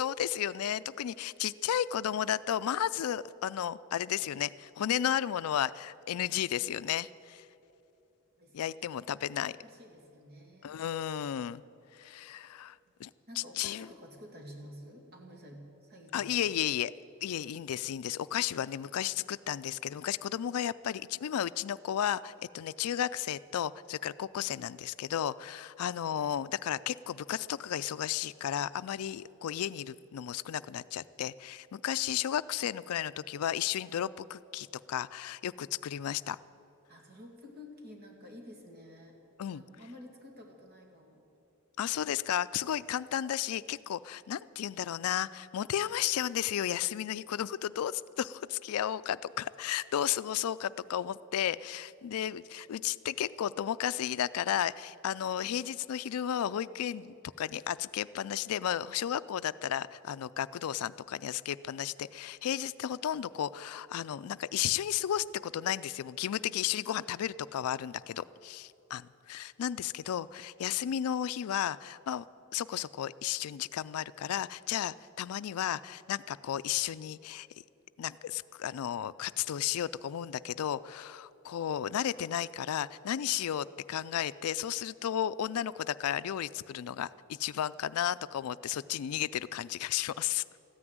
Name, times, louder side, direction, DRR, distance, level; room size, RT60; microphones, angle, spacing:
voice 1, 0.0-7.5 8.5-9.5 10.6-11.6 11.9-13.1 13.6-13.9 16.1-16.9 17.2-36.4 39.4-39.6 41.8-72.2 72.5-77.5 78.0-90.4, left 10 dB, 85° left, 17 dB, 0.4 m, -33 dB
voice 2, 8.4-10.8 13.2-16.4 36.9-39.2 39.5-41.2, left 1 dB, 45° right, 2 dB, 2.2 m, -51 dB
14.5 x 9.7 x 9.4 m, 2.9 s
head